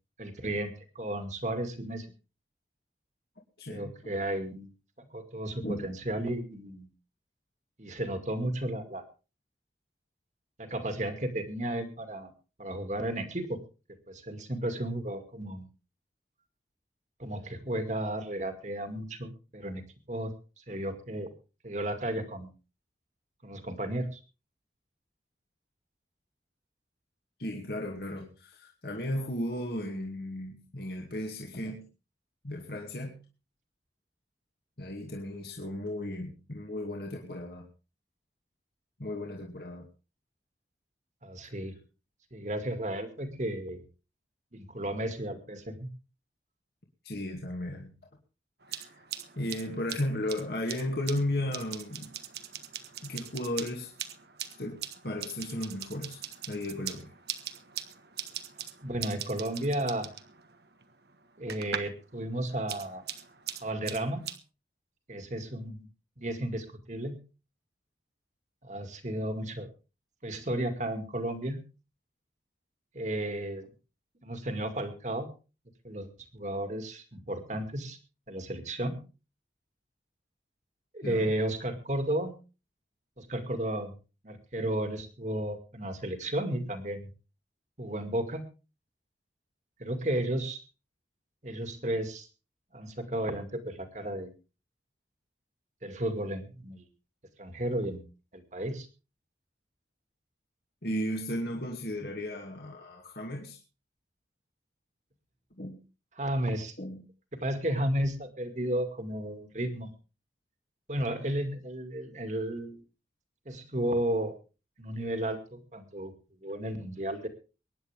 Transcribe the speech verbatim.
el cliente con Suárez y Messi. Creo Sí, que ahí sacó todo su potencial y, y- y se notó mucho la, la- la capacidad que tenía él para, para jugar en equipo, porque pues él siempre ha sido un jugador como, como que juega, regatea mucho, pero en equipo se vio que, que dio la talla con, con los compañeros. sí, claro, claro. También jugó en, en el P S G de Francia. Ahí también hizo muy, muy buena temporada. Muy buena temporada. Así, sí, gracias a él fue que vinculó a Messi al P S G. Sí, también. Y por ejemplo, allá en Colombia, ¿qué jugadores te- para usted son los mejores ahí de Colombia? Bueno, en Colombia eh, tuvimos a, a Valderrama, que ese es un diez indiscutible. Ha sido mucho, fue historia acá en Colombia. Eh, hemos tenido a Falcao, otro de los jugadores importantes de la selección. Ya, Eh, Oscar Córdoba, Oscar Córdoba, un arquero, él estuvo en la selección y también jugó en Boca. Creo que ellos, ellos tres han sacado adelante pues la cara de, del fútbol en, en el extranjero y en el país. ¿y usted no consideraría a James? James, lo que pasa es que James ha perdido como ritmo. Bueno, él, él- él- él estuvo en un nivel alto cuando jugó en el Mundial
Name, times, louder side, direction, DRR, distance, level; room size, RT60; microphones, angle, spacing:
voice 1, 0.2-2.1 3.7-4.7 5.0-6.9 7.8-9.0 10.6-12.3 12.6-13.6 14.1-15.7 17.2-19.8 20.1-21.3 21.6-22.5 23.4-24.2 41.2-41.8 42.3-43.8 44.5-45.9 58.8-60.1 61.4-63.0 63.6-64.3 65.1-65.9 66.2-67.2 68.6-69.7 70.2-71.6 72.9-73.7 74.2-75.3 75.8-78.0 78.3-79.0 80.9-82.4 83.2-83.9 84.2-87.1 87.8-88.5 89.8-90.6 91.4-92.3 92.7-94.3 95.8-96.9 97.4-98.0 98.3-98.9 106.2-106.7 107.3-109.9 110.9-112.8 113.5-114.3 114.8-116.1 116.4-117.3, right 1 dB, 40° right, 7 dB, 2.2 m, -33 dB
voice 2, 3.6-4.1 5.6-5.9 27.4-31.9 32.4-33.2 34.8-37.7 39.0-39.9 47.0-47.9 48.7-48.9 49.4-52.1 53.0-53.9 54.6-56.2 56.5-57.1 81.0-81.3 100.8-103.6 105.6-105.8 106.8-107.0, left 1 dB, 60° left, 0 dB, 2.4 m, -35 dB
sound 1, 48.6-62.1 62.3-64.4, right 9 dB, 65° right, 1.3 m, -42 dB
23.5 x 10.5 x 3.5 m, 0.33 s
head